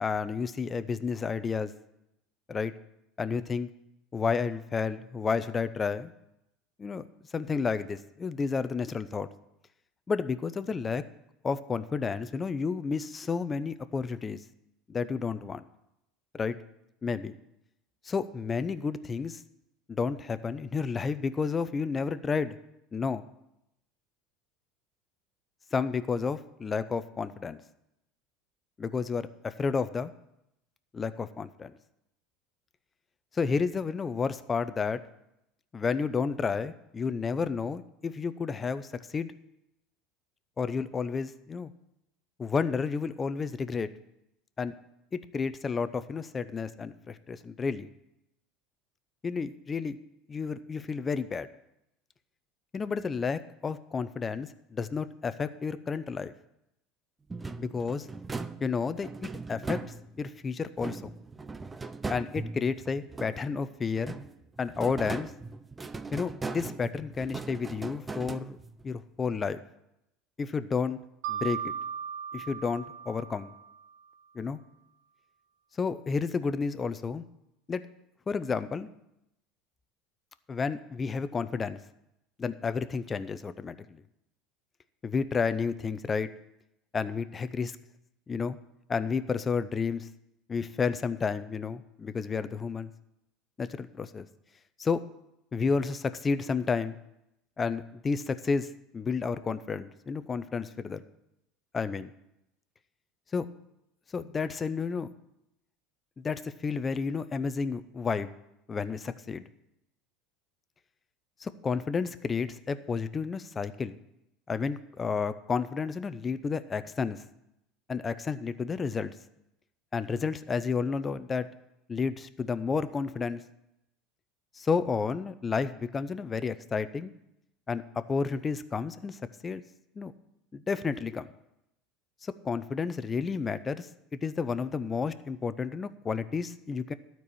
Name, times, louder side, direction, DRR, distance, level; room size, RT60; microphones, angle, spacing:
voice 1, 0.0-1.7 2.5-2.7 3.2-3.7 4.1-6.1 6.8-7.0 7.3-9.3 10.1-11.0 11.4-14.4 14.9-15.6 16.3-16.5 17.0-17.3 18.0-19.4 19.9-22.6 22.9-23.2 25.7-27.6 28.8-30.1 30.9-31.7 33.3-35.0 35.7-39.3 40.6-41.7 42.4-43.9 44.6-44.7 45.1-47.9 49.2-50.0 50.3-51.5 52.7-56.3 57.6-58.1 58.6-59.8 60.2-61.1 62.1-64.2 64.6-65.3 66.1-68.6 68.8-69.6 70.4-71.0 71.3-71.7 72.3-73.5 74.3-74.6 75.8-77.2 77.7-77.8 78.3-78.9 80.5-81.8 82.4-84.0 85.0-86.3 86.9-87.8 88.3-88.6 88.9-90.1 90.5-92.9 93.6-94.3 94.8-95.0 95.5-97.0 97.6-101.0 101.7-102.1 103.3-103.5 104.1-105.1 106.2-108.3 108.7-109.4 111.4-114.0 114.5-117.2 117.9-119.1 119.9-121.5 121.9-123.4 124.6-127.1 127.7-127.8 128.1-129.6 130.0-130.1 130.5-131.3 132.2-133.9 134.2-136.9, left 5 dB, 25° left, 12 dB, 0.6 m, -31 dB
sound 1, 57.3-60.3 60.8-63.6 64.0-68.9, right 3 dB, 15° right, 0.5 m, -39 dB
Mallet percussion, 71.2-74.0, right 8 dB, 75° right, 1.1 m, -37 dB
12.5 x 4.6 x 8.4 m, 0.84 s
supercardioid pair, 105°, 0 cm